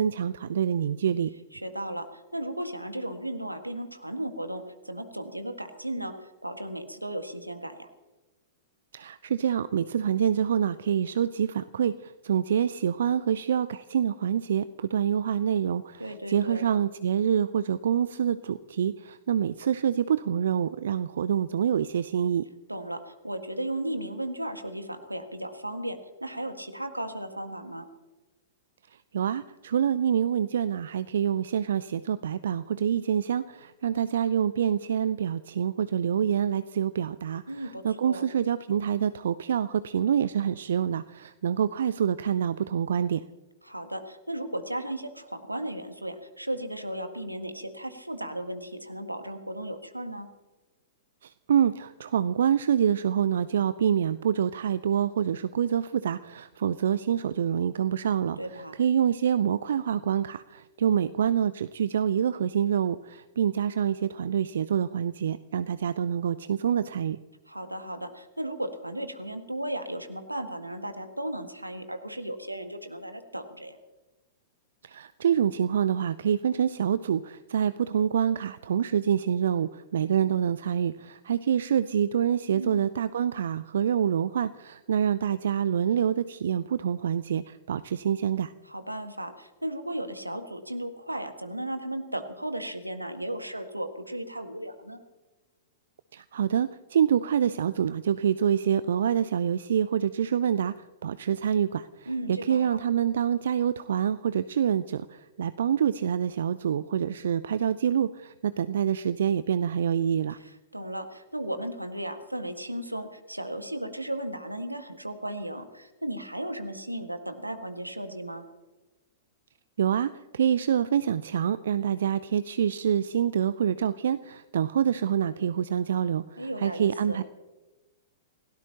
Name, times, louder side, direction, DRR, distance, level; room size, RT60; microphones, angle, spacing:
voice 1, 0.0-1.3 8.9-22.4 29.1-43.2 51.2-67.2 74.8-88.5 96.1-110.4 119.8-127.2, right 8 dB, 60° right, 16 dB, 0.5 m, -26 dB
voice 2, 1.5-7.9 16.0-16.6 22.7-27.9 37.5-38.2 43.6-50.3 58.4-58.8 67.5-73.8 82.5-82.8 88.6-95.0 102.1-102.8 110.7-118.4 126.4-127.2, right 1 dB, 85° right, 8 dB, 1.7 m, -35 dB
28.5 x 17.0 x 3.0 m, 1.2 s
figure-of-eight pair, 105°, 0 cm